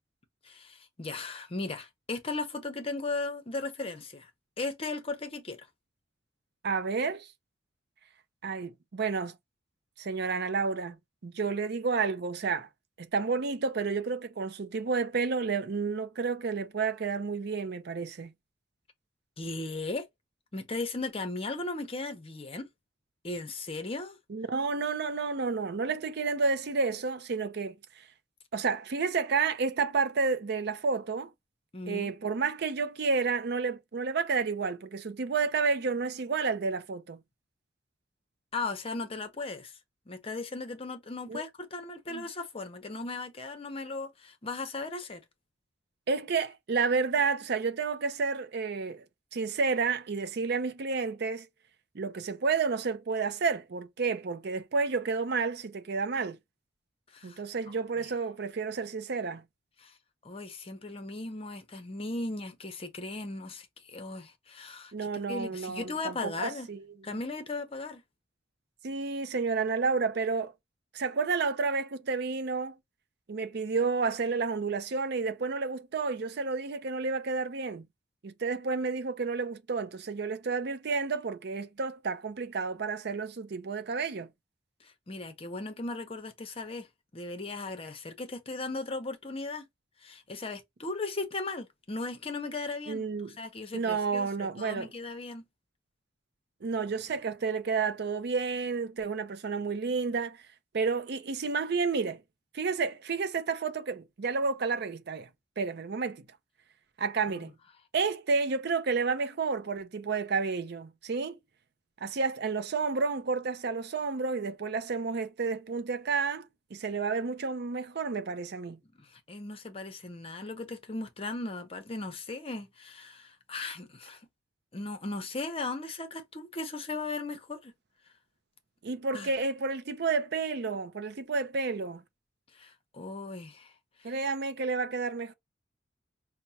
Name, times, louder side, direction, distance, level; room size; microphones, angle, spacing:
voice 1, 0.4-4.3 4.6-5.6 19.4-20.1 20.5-22.7 23.2-24.2 31.7-32.1 38.5-39.8 40.1-45.2 57.1-57.4 58.0-58.1 59.8-60.0 60.2-64.9 65.3-66.7 67.0-68.0 84.8-89.7 90.0-95.5 107.3-107.5 118.8-124.2 124.7-127.7 129.1-129.3 132.5-133.7 134.0-134.1, left 3 dB, 30° left, 0.7 m, -37 dB
voice 2, 6.6-7.3 8.4-9.4 10.0-11.0 11.2-12.7 13.0-18.3 24.3-28.0 28.5-31.3 31.9-37.2 41.3-41.4 42.1-42.2 46.1-49.0 49.3-51.5 51.9-56.4 57.2-59.4 64.9-66.8 68.8-70.5 70.9-72.8 73.3-77.9 78.2-84.3 92.9-93.3 93.7-94.9 96.6-100.5 100.7-102.2 102.5-105.3 105.6-106.2 107.0-107.5 107.9-111.4 112.0-118.8 128.8-132.0 134.0-135.3, right 4 dB, 55° right, 0.5 m, -30 dB
5.7 x 2.1 x 2.8 m
head